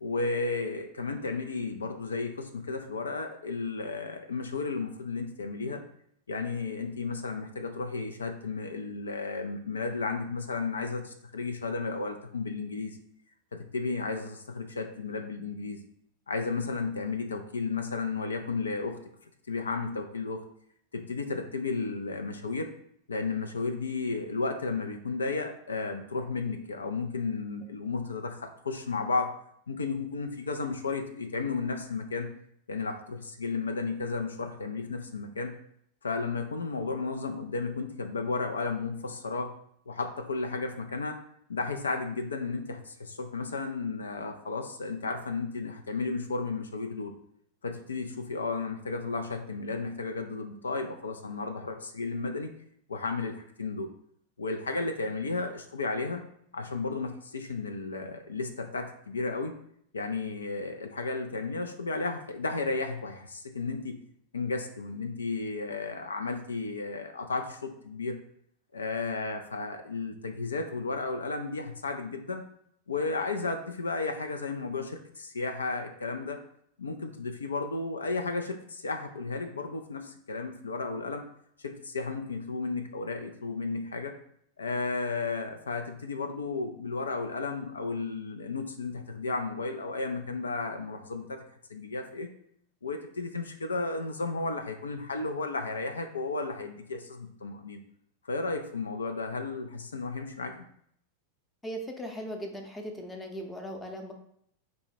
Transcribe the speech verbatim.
وكمان تعملي برضه زي قسم كده في الورقة ال- المشاوير اللي المفروض اللي انت تعمليها. يعني انت مثلا محتاجة تروحي شهادة م- الميلاد اللي عندك، مثلا عايزة تستخرجي شهادة ولتكن بالانجليزي، فتكتبي عايزة تستخرج شهادة الميلاد بالانجليزي. عايزة مثلا تعملي توكيل مثلا وليكن لأختك، فتكتبي هعمل توكيل لأختي. تبتدي ترتبي المشاوير، لأن المشاوير دي الوقت لما بيكون ضيق آه، بتروح منك، أو ممكن الأمور تتدخل تخش مع بعض. ممكن يكون في كذا مشوار يت- يتعملوا من نفس المكان، يعني لو هتروح السجل المدني كذا مشوار هتعمليه في نفس المكان. فلما يكون الموضوع منظم قدامك وانت كاتباه بورق وقلم ومفسراه وحاطه كل حاجه في مكانها، ده هيساعدك جدا ان انت هتصحي الصبح مثلا آه، خلاص انت عارفه ان انت هتعملي مشوار من المشاوير دول. فتبتدي تشوفي اه انا محتاجه اطلع شهاده الميلاد، محتاجه اجدد البطاقه، يبقى خلاص أنا النهارده هروح السجل المدني وهعمل الحاجتين دول. والحاجه اللي تعمليها اشطبي عليها عشان برضو ما تحسيش ان ال- الليسته بتاعتك كبيره قوي. يعني آه، الحاجه اللي تعمليها اشطبي عليها، ده هيريحك وهيحسسك ان انت انجزتي، وان انت آه، عملتي آه، قطعتي شوط كبير. آه، فالتجهيزات والورقه والقلم دي هتساعدك جدا. وعايزه تضيفي بقى اي حاجه زي موضوع شركه السياحه، الكلام ده ممكن تضيفيه برضو. اي حاجه شركه السياحه هتقولها لك برضو في نفس الكلام في الورقه والقلم. شركه السياحه ممكن يطلبوا منك اوراق، يطلبوا منك حاجه. آه، فتبتدي برضو بالورقه والقلم او ال- النوتس اللي انت هتاخديها على الموبايل او اي مكان بقى الملاحظات بتاعتك هتسجليها في ايه، وتبتدي تمشي كده. النظام هو اللي هيكون الحل، وهو اللي هيريحك، وهو اللي هيديك احساس بالطمأنينة. فايه رأيك في الموضوع ده؟ هل حاسس ان هو هيمشي معاكي؟ هي فكرة حلوة جدا، حتة ان انا اجيب ورقة وقلم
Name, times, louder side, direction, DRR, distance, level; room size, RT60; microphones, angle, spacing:
voice 1, 0.0-5.8 6.3-13.0 13.5-15.8 16.3-19.0 19.5-20.4 20.9-22.7 23.1-29.3 29.7-32.3 32.7-35.5 36.0-39.5 39.9-41.2 41.5-47.1 47.6-52.5 52.9-53.9 54.4-56.2 56.5-59.6 59.9-64.0 64.3-68.2 68.7-72.4 72.9-76.4 76.8-81.3 81.6-84.1 84.6-91.4 91.7-92.3 92.8-97.8 98.2-100.7, left 3 dB, 70° left, 6 dB, 0.3 m, -33 dB
voice 2, 101.6-104.1, equal, 10° left, 3 dB, 0.6 m, -38 dB
4.4 x 2.1 x 4.3 m, 0.69 s
figure-of-eight pair, 90°, 0 cm